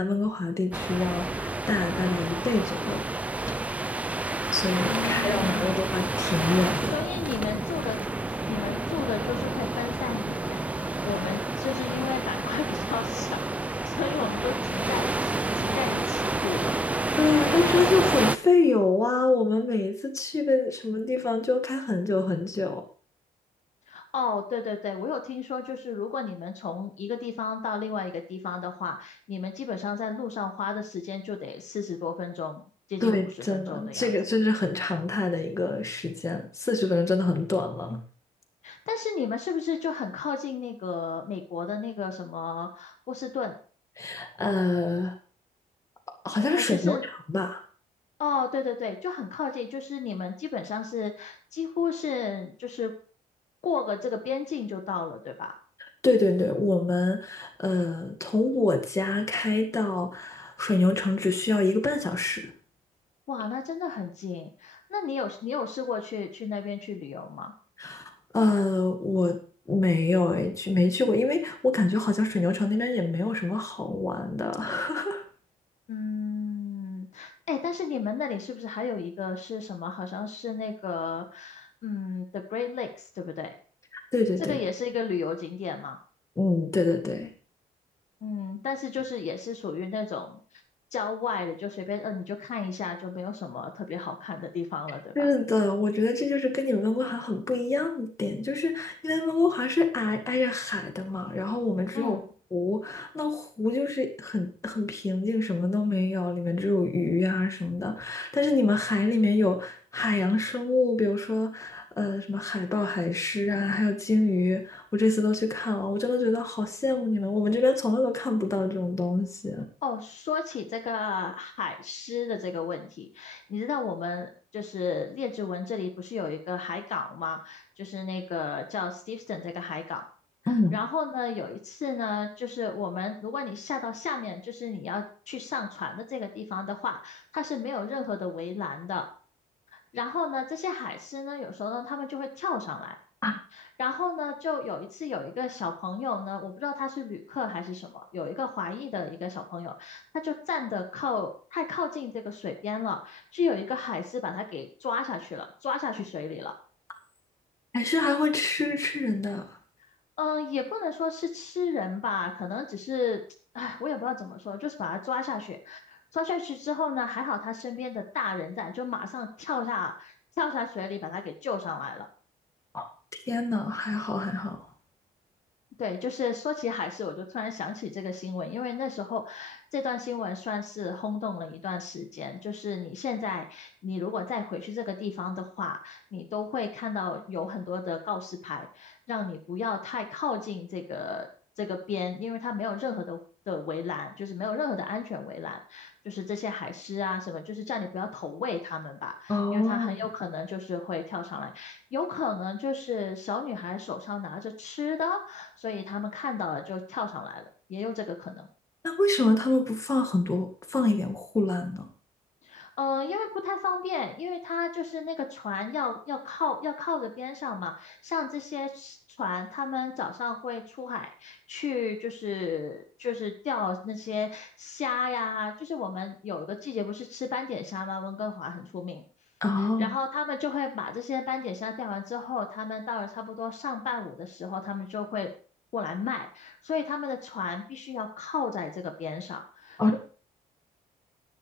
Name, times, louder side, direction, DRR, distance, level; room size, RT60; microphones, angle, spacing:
voice 1, 0.0-3.0 4.5-7.0 17.2-22.8 33.0-38.0 44.0-45.1 46.2-47.6 56.0-62.5 67.8-69.4 69.7-75.2 83.9-84.6 86.4-87.3 95.2-102.2 102.5-119.7 130.5-130.8 143.2-143.4 157.7-159.5 172.7-172.9 173.3-174.6 199.3-199.9 208.8-211.9 229.4-230.0 239.8-240.0, left 3 dB, 20° left, 5 dB, 2.0 m, -26 dB
sound 1, 0.7-18.4, right 2 dB, 10° right, 0.5 m, -29 dB
voice 2, 4.8-5.8 6.8-8.0 8.3-13.4 13.7-16.7 23.9-32.6 32.9-33.2 33.5-34.1 38.6-43.6 46.5-47.0 48.2-52.9 53.6-55.5 63.3-67.5 75.9-83.5 84.5-86.0 88.2-90.4 90.9-95.1 101.9-102.2 119.8-130.0 130.4-139.1 139.7-142.9 143.5-156.5 160.2-163.2 163.5-172.1 175.8-191.3 191.6-193.2 193.5-208.5 212.4-229.0 229.6-235.3 235.7-240.0, left 6 dB, 50° left, 6 dB, 1.4 m, -33 dB
10.5 x 10.5 x 4.8 m, 0.40 s
cardioid pair, 160°, 15 cm